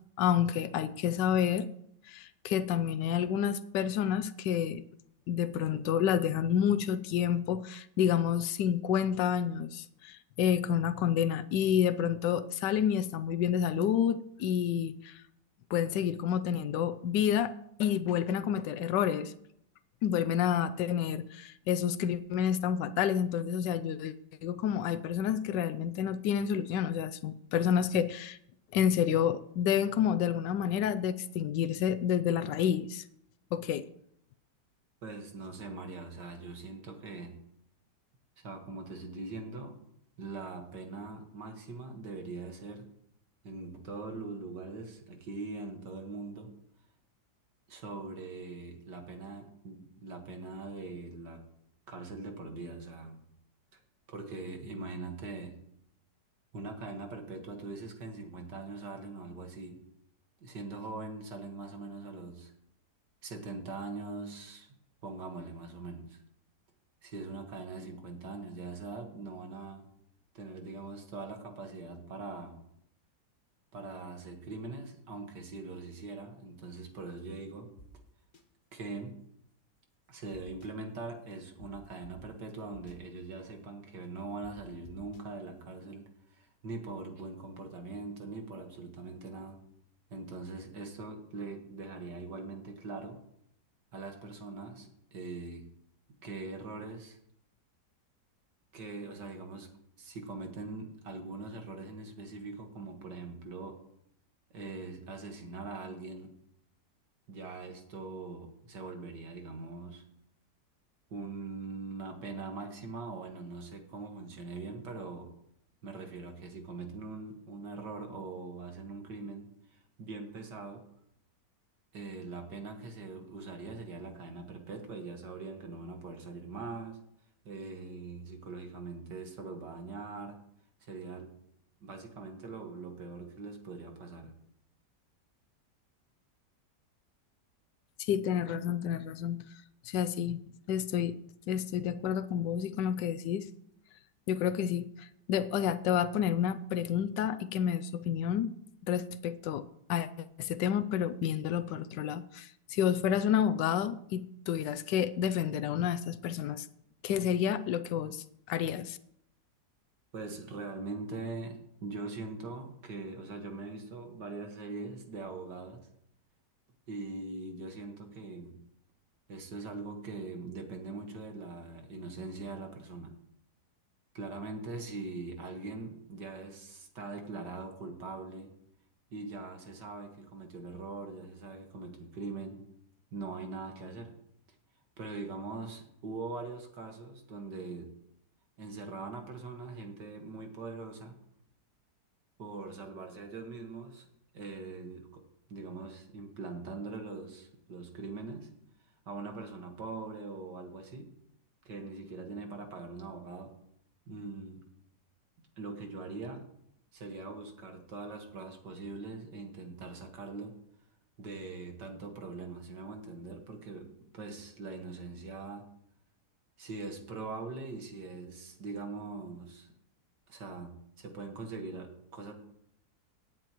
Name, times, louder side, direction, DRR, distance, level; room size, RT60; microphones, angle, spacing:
voice 1, 0.2-1.7 2.1-4.8 5.3-15.2 15.7-17.5 17.8-19.3 20.0-24.1 24.4-28.4 28.7-33.0 33.5-33.8 138.0-139.4 139.8-140.4 140.7-141.1 141.5-143.5 144.3-148.5 148.9-150.1 150.4-156.7 157.0-159.0, left 9 dB, 90° left, 13 dB, 1.3 m, -29 dB
voice 2, 35.0-37.3 38.4-39.7 40.2-42.9 43.4-46.5 47.7-51.4 51.9-53.2 53.7-53.8 54.1-55.5 56.5-59.8 60.4-62.5 63.2-64.8 65.0-66.2 67.0-69.8 70.3-72.6 73.7-77.7 78.7-79.1 80.1-89.6 90.1-93.2 93.9-95.6 96.2-97.2 98.7-99.7 100.0-103.8 104.5-106.3 107.3-110.0 111.1-115.3 115.8-120.8 121.9-127.0 127.4-130.3 130.8-131.3 131.8-134.3 160.1-165.8 166.9-168.6 169.3-173.1 174.1-178.5 179.1-182.6 183.1-184.1 185.0-187.9 188.6-191.1 192.4-194.1 194.3-195.2 195.5-198.5 199.1-201.1 201.7-203.5 204.1-204.6 205.6-206.4 206.9-210.5 211.2-215.6 216.6-219.7 220.3-222.3, right 3 dB, 80° right, 4 dB, 2.3 m, -42 dB
sound 1, 77.8-77.9 78.3-78.4 80.3-80.7 81.6-81.7 82.0-82.1 82.7-82.9 84.4-84.5 84.8-85.2, equal, 35° left, 1.1 m, -53 dB
17.5 x 9.1 x 3.0 m, 0.72 s
omnidirectional pair, 1.8 m